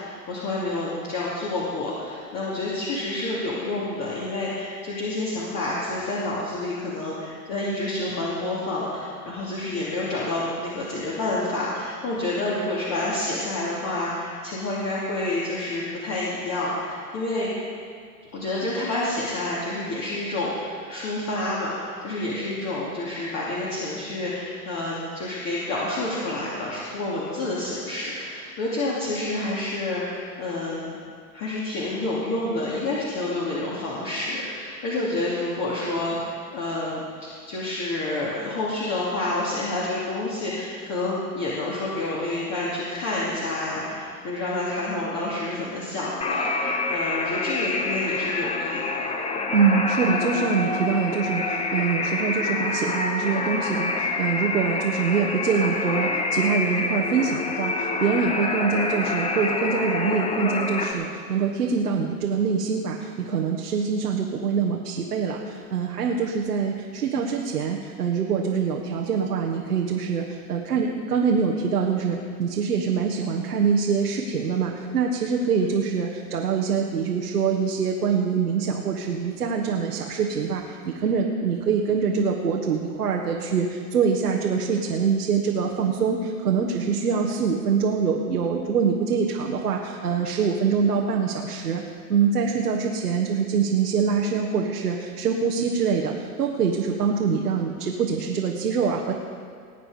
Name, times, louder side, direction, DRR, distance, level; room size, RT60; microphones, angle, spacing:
voice 1, 0.0-17.5 18.3-31.0 31.3-49.2 75.6-75.7, left 2 dB, 35° left, -7 dB, 2.8 m, -29 dB
sound 1, 46.2-60.9, left 3 dB, 15° left, 0.9 m, -27 dB
voice 2, 49.5-91.8 92.1-99.1, right 6 dB, 85° right, 0 dB, 1.4 m, -24 dB
19.5 x 8.7 x 5.1 m, 2.1 s
hypercardioid pair, 110°, 44 cm